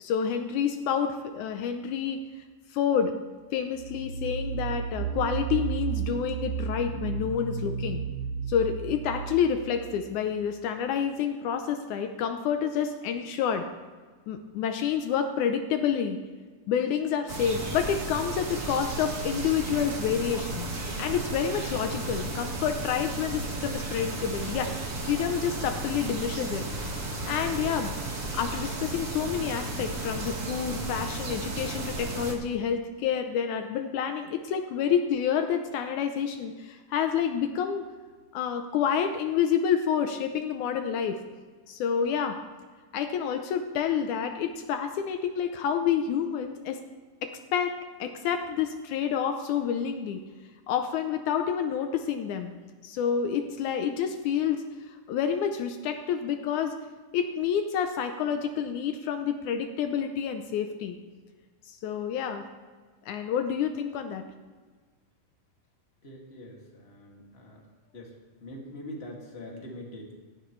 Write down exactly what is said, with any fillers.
So Henry Spout, uh, Henry Ford famously saying that uh, quality means doing it right when no one is looking. So it actually reflects this by the standardizing process, right? Comfort is just ensured. M- machines work predictably, buildings are safe, but it comes at the cost of individual variation. And it's very much logical. Comfort thrives when the system is predictable. Yeah, freedom just subtly diminishes it. And yeah, after discussing so many aspects from the food, fashion, education to technology, healthcare, then urban planning, it's like very clear that standardization has like become a quiet, invisible force shaping the modern life. So yeah, I can also tell that it's fascinating like how we humans es- expect accept this trade-off so willingly, often without even noticing them. So it's like it just feels very much restrictive because it meets our psychological need from the predictability and safety. So yeah, and what do you think on that? Ye- yes, and uh, yes, maybe, maybe that's uh, limited.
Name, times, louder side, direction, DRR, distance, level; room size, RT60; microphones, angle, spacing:
voice 1, 0.0-2.2 2.7-3.1 3.5-8.0 8.5-13.8 14.3-16.2 16.7-20.7 21.0-24.7 25.1-26.7 27.2-27.9 28.3-37.9 38.3-41.2 41.7-42.4 42.9-46.8 47.2-47.7 48.0-50.2 50.7-52.5 52.8-56.7 57.1-61.0 61.7-62.4 63.1-64.2, left 8 dB, 80° left, 7 dB, 2.2 m, -28 dB
sound 1, 3.8-10.4, right 7 dB, 70° right, 1.2 m, -33 dB
sound 2, 17.3-32.3, right 2 dB, 35° right, 1.6 m, -34 dB
voice 2, 66.0-67.6 67.9-68.1 68.4-70.1, left 1 dB, 20° left, -1 dB, 2.1 m, -43 dB
17.0 x 14.0 x 3.2 m, 1.5 s
omnidirectional pair, 3.6 m